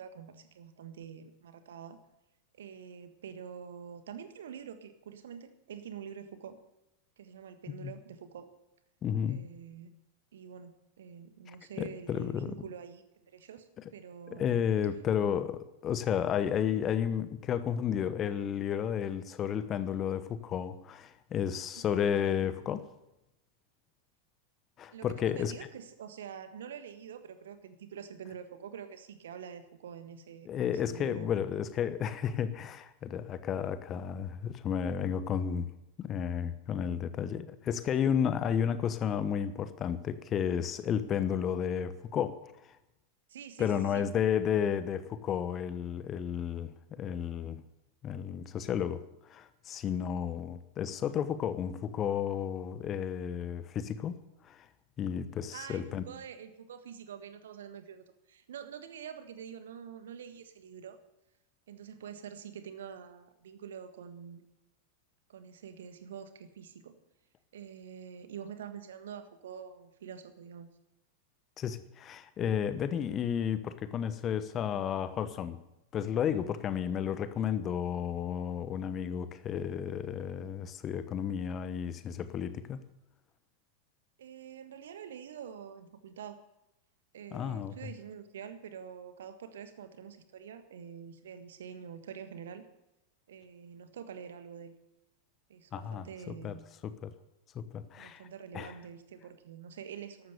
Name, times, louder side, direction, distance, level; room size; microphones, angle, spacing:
voice 1, 0.0-2.0 2.5-6.6 7.2-8.5 9.3-9.9 10.3-14.7 21.7-21.8 24.9-31.3 43.3-44.1 55.5-61.0 61.7-64.4 65.3-66.9 67.5-70.7 84.2-86.4 87.1-92.6 93.3-94.7 95.5-96.6 98.0-100.3, right 8 dB, 60° right, 1.5 m, -46 dB
voice 2, 9.0-9.4 11.8-12.5 14.3-22.9 24.8-25.5 30.5-35.7 36.0-42.7 43.6-47.6 48.0-49.0 49.3-54.7 55.0-56.0 71.6-75.6 75.9-82.8 87.3-87.7 95.7-96.1 96.4-96.6 96.8-97.1 97.5-98.2 98.5-98.7, left 8 dB, 30° left, 1.0 m, -32 dB
14.0 x 12.5 x 6.8 m
figure-of-eight pair, 90°, 0 cm